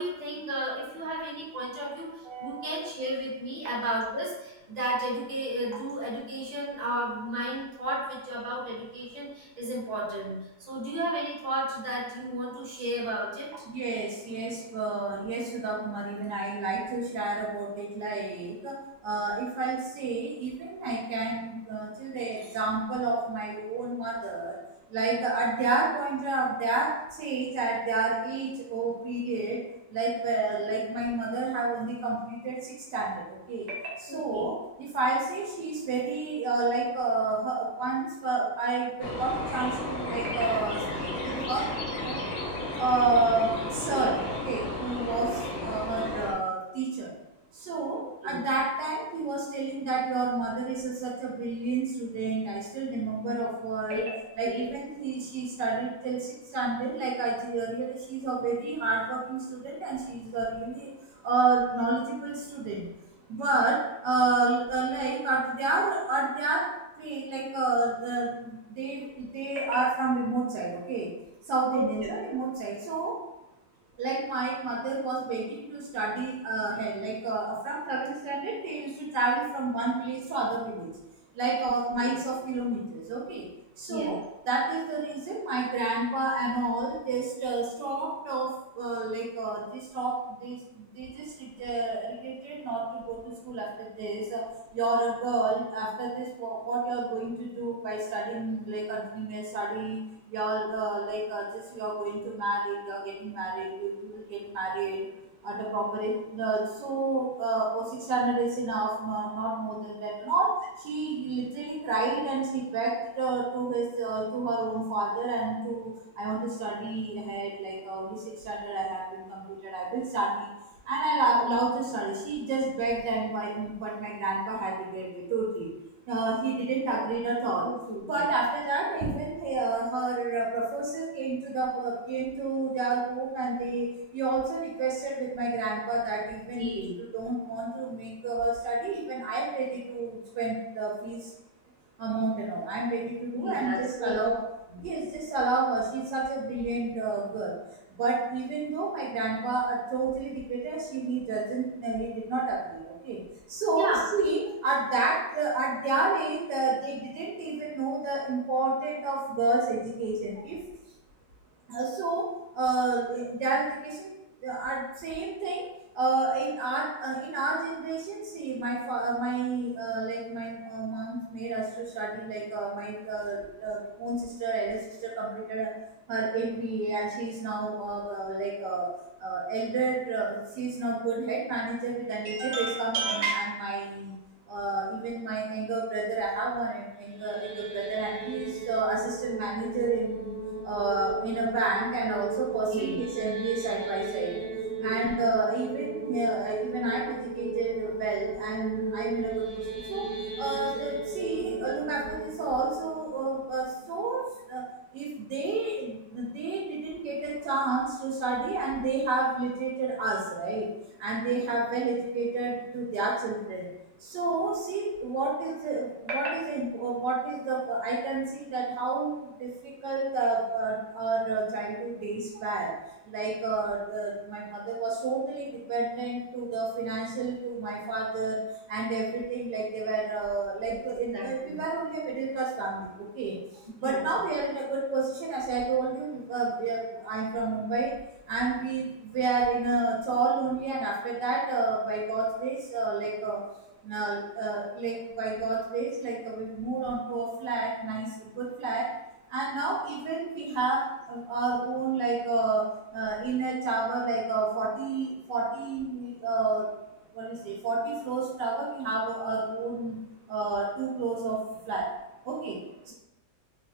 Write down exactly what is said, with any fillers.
do you think, uh, if you have any point of view, you can share with me about this, that educate uh, through education, our mind thought which about education is important. So do you have any thoughts that you want to share about it? Yes, yes, uh, yes, Sudha Kumar. Even I like to share about it. Like, uh, if I say, even I can uh, tell the example of my own mother. Like at their point of their stage, at their age or period, like uh, like my mother have only completed sixth standard. Okay, Okay. so if I say she's very uh, like uh, her, once uh, I got a chance to like uh, speak with her uh, sir, okay, who was uh, her uh, teacher. So at that time, he was telling that your mother is a, such a brilliant student. I still remember of her. Like even he, she studied till sixth standard. Like I tell you, really, she's a very hardworking student and she's a really uh, knowledgeable student. But uh, uh, like at their at their place, like uh, the, they they are from remote side. Okay, South Indians are remote side. So, like my mother was waiting to study uh, here, like uh, from seventh standard, they used to travel from one place to other village, like uh, miles of kilometers. Okay, Yeah. so that is the reason my grandpa and all they st- stopped of uh, like uh, they stopped they they just uh, regretted not to go to school after this. Uh, you're a girl. After this, what, what you're going to do by studying, like continuing your study, you're uh, like uh, just you're going to marry, you're getting married, you, you will get married at a proper age. Uh, so uh, oh, six standard is enough, no, not more than that. No, she literally cried and she begged uh, to his uh, to her own father and to I want to study ahead, like uh, only six standard I have been completed, I will study and I love, love to study. She just begged and why, but my grandpa had to get it totally. Uh, he didn't agree at all. But after that, even uh, her uh, professor came to the uh, came to their home, and they he also requested with my grandpa that even if Okay. you don't want to make uh, her study, even I am ready to spend the fees amount and all. I am ready to do and That's just good. allow. Yes, just allow her. She's such a brilliant uh, girl. But even though my grandpa uh, totally regretted, she he doesn't, uh, he did not agree. Okay, so Yeah. see at that uh, at their age, uh, they didn't even know the importance of girls' education. If uh, so uh, their education uh, are same thing uh, in our uh, in our generation. See, my fa- uh, my uh, like my uh, mom made us to study. Like uh, my uh, uh, own sister, elder sister completed her M B A and she is now uh, uh, like uh, uh, elder. Uh, she is now good head manager with an H F S company. And my uh, even my younger brother, I have one younger, younger brother, and he is the assistant manager in uh, in a bank and also pursuing his M B A side by side. And uh, even uh, even I'm educated well and I'm in a good position. So uh, the- see, uh, look after this also. Uh, uh, so uh, if they they didn't get a chance to study and they have literated us, right? And they have well educated to their children. So see what is the- what is the, what is the I can see that how difficult uh, uh, our uh, childhood days were. Like uh, the, my mother was totally dependent to the financial to my father and everything. Like they were uh, like in, uh, we Exactly. were only a middle class family. Okay, but now we are in a good position. As I told you, uh, we are, I'm from Mumbai and we we are in a chawl only. And after that, uh, by God's grace, uh, like. Uh, uh, uh, like by God's grace, like uh, we moved on to a flat, nice, good flat, and now even we have uh, our own like uh, uh, in a tower like uh, forty, forty, uh, what do you say, forty floors tower. We have our own uh, two floors of flat. Okay,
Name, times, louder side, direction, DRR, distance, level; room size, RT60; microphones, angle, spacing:
voice 1, 0.0-2.1 2.4-10.4 10.7-13.5 30.8-30.9 34.1-34.5 43.9-44.1 45.5-45.7 48.2-48.4 53.9-54.0 54.4-54.6 71.7-72.3 81.4-81.5 81.9-82.0 83.9-84.1 126.8-127.0 127.6-128.3 136.6-137.0 143.4-144.2 144.7-144.8 153.7-154.0 192.7-193.0 194.8-195.0 230.7-230.8 231.1-231.6 233.8-234.0, right 1 dB, 35° right, -6 dB, 0.7 m, -33 dB
voice 2, 2.2-2.7 13.7-24.6 24.9-29.6 29.9-41.8 42.0-42.3 42.8-47.1 47.5-62.9 63.3-71.2 71.5-73.2 74.0-81.0 81.3-83.5 83.8-94.4 94.7-105.1 105.4-120.5 120.8-125.7 126.1-127.7 128.1-141.3 142.0-144.4 144.8-147.6 148.0-153.2 153.5-160.6 161.7-165.7 165.9-175.7 176.1-178.9 179.2-184.1 184.5-190.3 190.6-194.5 194.8-204.6 204.9-213.7 214.0-222.7 223.0-228.4 228.7-233.4 233.8-237.9 238.3-243.5 243.8-248.9 249.3-256.7 257.1-260.0 260.3-261.9 262.2-262.9, right 3 dB, 80° right, -3 dB, 1.2 m, -30 dB
sound 1, 39.0-46.3, left 2 dB, 70° left, 0.9 m, -33 dB
sound 2, 187.0-204.1, right 4 dB, 65° right, 0.9 m, -36 dB
2.9 x 2.4 x 2.6 m, 0.91 s
omnidirectional pair, 1.9 m